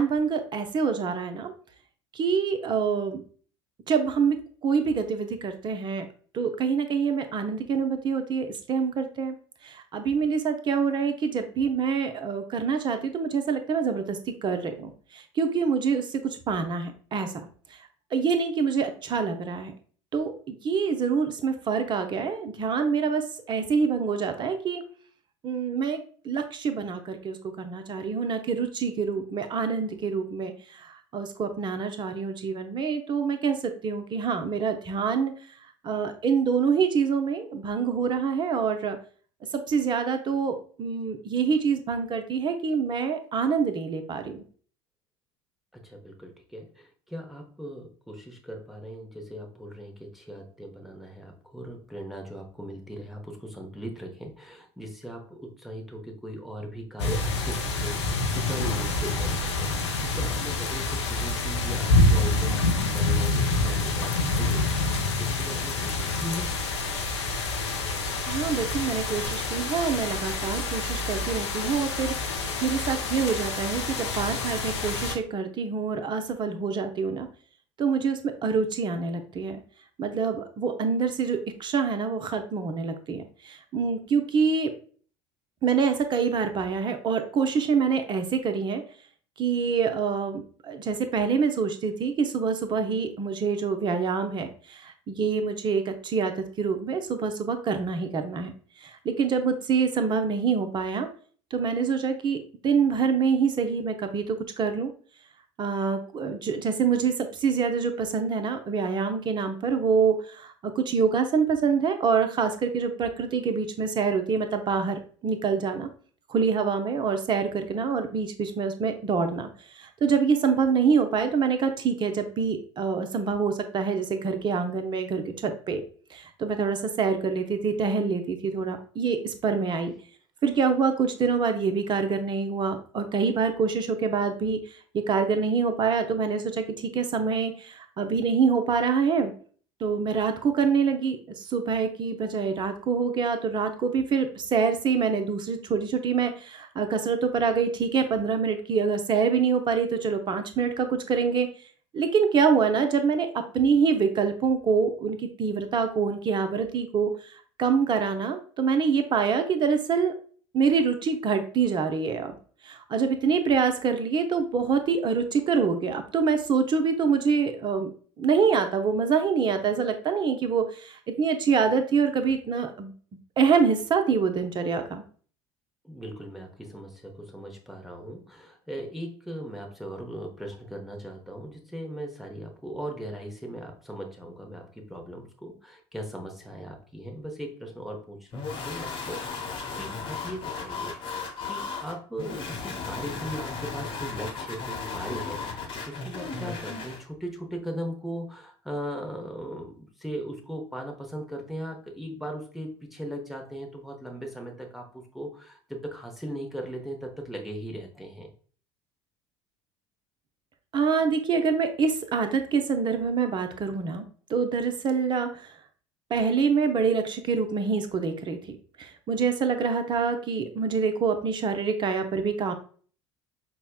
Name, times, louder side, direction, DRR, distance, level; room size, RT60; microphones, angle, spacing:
voice 1, 0.0-1.5 2.1-3.2 3.9-4.4 4.6-6.1 6.3-9.3 9.6-17.5 18.1-19.7 20.1-24.8 25.4-35.3 35.8-39.0 39.5-44.4 68.3-72.1 72.6-77.3 77.8-79.6 80.0-84.7 85.6-88.8 89.4-98.5 98.8-101.1 101.5-104.9 105.6-115.9 116.3-125.8 126.1-129.9 130.4-139.3 139.8-151.5 151.9-160.1 160.5-162.4 162.6-167.9 168.2-172.9 173.4-175.0 210.7-214.0 214.3-215.5 216.1-222.5, right 6 dB, 30° right, 7 dB, 0.6 m, -26 dB
voice 2, 45.7-66.5 175.8-208.3, right 1 dB, ahead, 2 dB, 0.9 m, -38 dB
sound 1, 57.0-75.2, left 2 dB, 75° left, 0.5 m, -27 dB
sound 2, 188.3-197.0, left 4 dB, 35° left, 0.9 m, -35 dB
5.4 x 2.1 x 2.2 m, 0.43 s
figure-of-eight pair, 65°, 15 cm